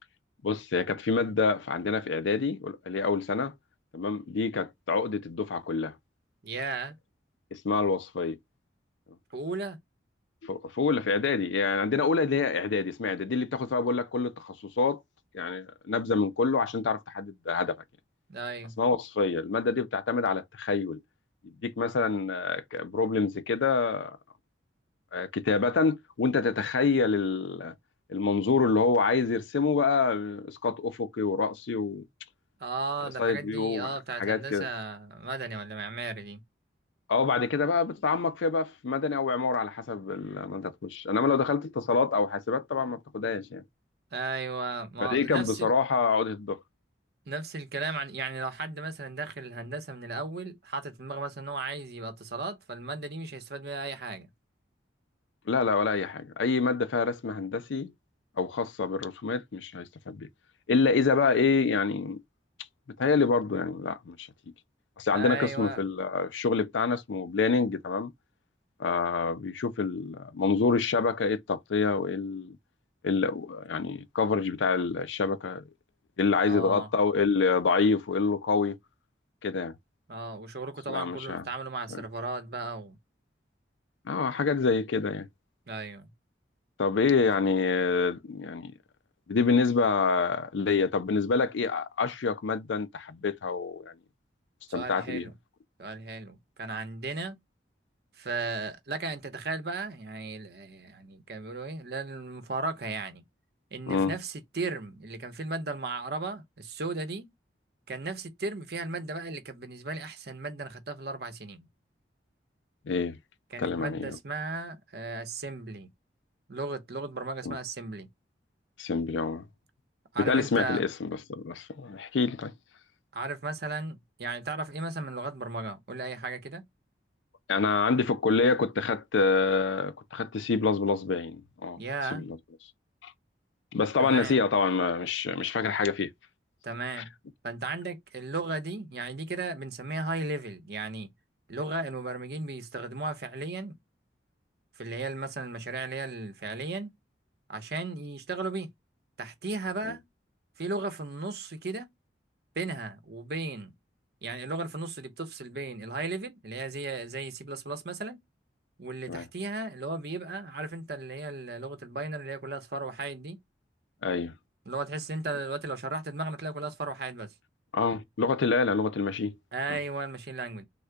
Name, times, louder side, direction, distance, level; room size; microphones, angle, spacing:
voice 1, 0.4-3.5 3.9-5.9 7.5-8.4 10.4-15.0 15.3-17.8 18.8-21.0 21.4-24.2 25.1-27.7 28.1-32.0 33.0-34.7 37.1-43.6 45.0-46.6 55.5-57.9 58.4-60.3 60.7-62.2 63.0-64.3 65.0-68.1 68.8-72.6 73.0-75.6 76.2-78.8 79.4-79.7 80.9-81.4 81.9-82.0 84.1-85.3 86.8-88.7 89.3-93.9 94.7-95.3 103.9-104.1 112.9-113.2 113.6-114.2 117.4-117.6 118.8-119.5 120.2-122.5 127.5-131.8 132.1-132.4 133.0-133.1 133.7-136.1 137.0-137.1 149.8-149.9 159.1-159.3 164.0-164.3 167.7-169.3 169.7-169.8, left 4 dB, 85° left, 0.5 m, -27 dB
voice 2, 6.4-6.9 9.3-9.8 18.3-18.8 32.6-36.4 44.1-45.7 47.3-54.3 65.1-65.8 76.5-76.9 80.1-83.0 85.7-86.1 94.7-95.3 95.8-97.4 98.2-103.2 103.7-107.3 107.9-111.7 113.5-115.9 116.5-118.1 120.1-120.8 123.1-126.6 131.8-132.2 134.0-134.3 136.6-137.1 137.4-141.1 141.5-143.7 144.8-146.9 147.5-148.7 149.2-150.0 150.6-151.9 152.6-153.7 154.2-158.2 158.8-163.4 164.7-167.3 169.5-170.6, right 3 dB, 60° right, 0.8 m, -35 dB
3.7 x 2.1 x 3.3 m
head